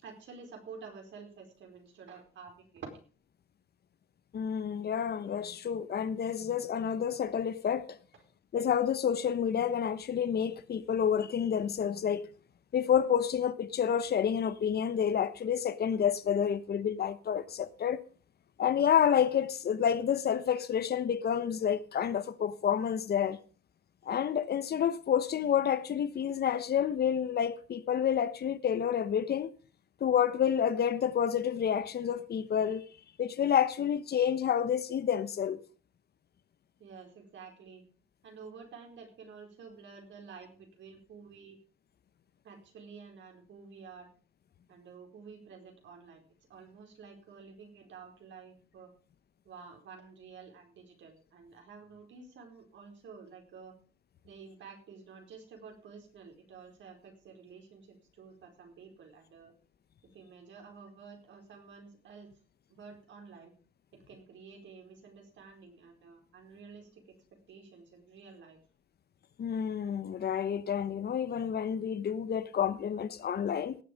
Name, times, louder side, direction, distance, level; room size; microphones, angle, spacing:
voice 1, 0.0-2.9 36.8-37.8 38.2-41.6 42.4-44.1 44.7-46.2 46.5-48.9 49.4-53.7 54.2-59.5 60.1-62.3 62.7-63.5 63.9-67.2 67.5-68.6, right 5 dB, 70° right, 4.8 m, -50 dB
voice 2, 4.3-8.0 8.5-12.3 12.7-18.0 18.6-23.4 24.0-29.5 30.0-32.9 33.2-35.6 69.4-73.8, left 8 dB, 55° left, 1.1 m, -29 dB
18.0 x 7.8 x 5.3 m
cardioid pair, 90°, 20 cm